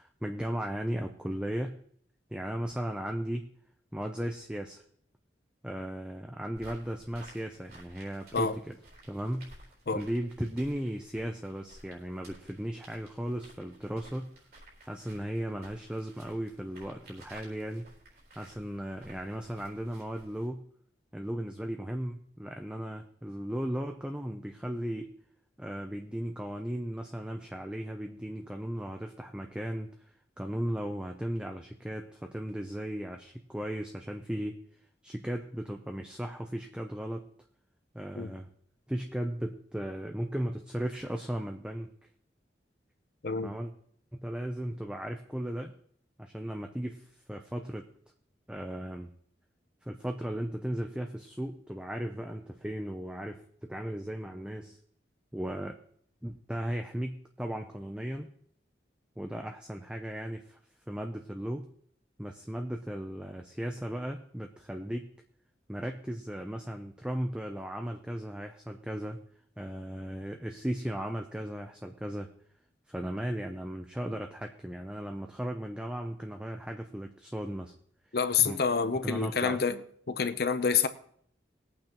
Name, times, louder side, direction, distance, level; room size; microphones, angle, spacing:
voice 1, 0.0-1.8 2.3-3.5 3.9-4.8 5.6-8.8 9.1-9.5 9.9-14.3 14.8-17.9 18.4-20.6 21.1-25.1 25.6-29.9 30.4-34.6 35.0-37.3 37.9-38.5 38.9-41.9 43.4-43.7 44.1-45.7 46.2-47.9 48.5-49.1 49.9-54.8 55.3-55.8 56.2-58.3 59.2-60.6 60.9-61.7 62.2-65.1 65.7-69.2 69.6-72.3 72.9-77.7 78.4-78.6 79.0-79.6, equal, 5° right, 0.5 m, -36 dB
sound 1, 6.5-20.5, right 1 dB, 55° right, 4.2 m, -55 dB
voice 2, 43.2-43.5 78.1-79.8 80.1-80.9, left 6 dB, 55° left, 0.7 m, -27 dB
21.0 x 8.7 x 3.0 m
head